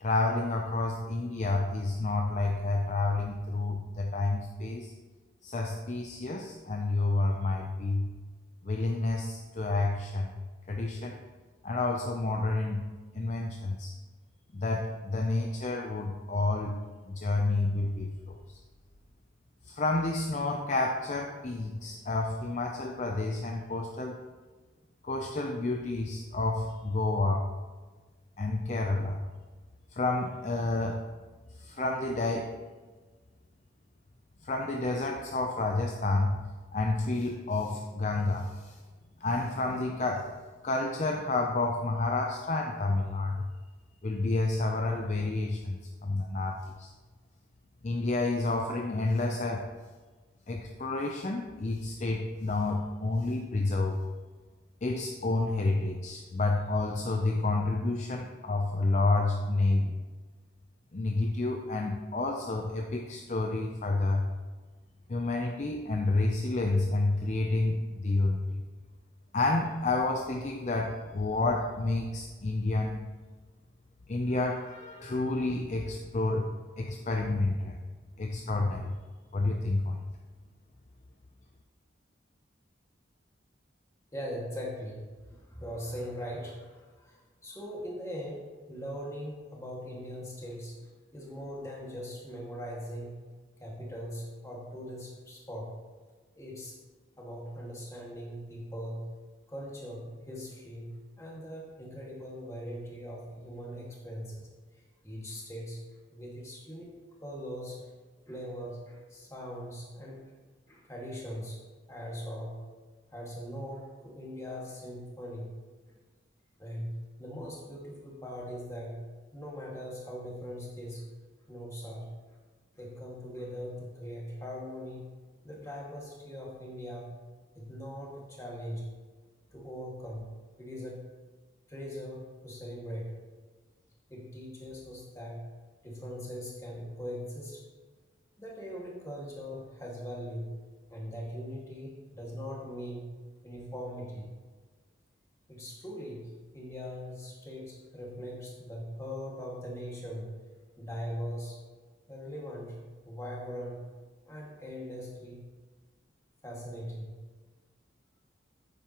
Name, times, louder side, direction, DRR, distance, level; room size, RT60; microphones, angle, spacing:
voice 1, 0.0-4.9 5.4-8.2 8.6-11.2 11.6-12.9 13.1-13.9 14.5-16.8 17.0-18.6 19.6-24.2 25.0-27.5 28.4-29.3 29.9-31.0 31.6-32.5 34.4-38.8 39.2-43.4 44.0-46.9 47.8-49.7 50.5-54.0 54.8-59.9 60.9-64.3 65.1-68.6 69.3-73.0 74.1-77.8 78.2-79.0 79.3-80.0, left 2 dB, 35° left, 2 dB, 0.5 m, -30 dB
voice 2, 84.1-88.4 88.7-93.2 93.6-95.7 96.4-96.8 97.2-99.1 99.5-105.8 106.1-106.9 107.2-107.9 108.3-110.2 110.7-111.6 111.9-112.6 113.1-115.5 116.6-119.0 119.3-121.0 121.5-122.4 122.7-125.0 125.4-127.1 127.6-128.8 129.5-130.3 130.6-131.0 131.7-133.1 134.1-135.4 135.8-137.6 138.4-140.5 140.9-143.1 143.4-144.3 145.5-150.3 150.8-151.6 152.1-152.8 153.0-153.8 154.3-155.5 156.4-157.2, equal, 15° left, -3 dB, 1.9 m, -40 dB
9.3 x 8.9 x 3.0 m, 1.3 s
head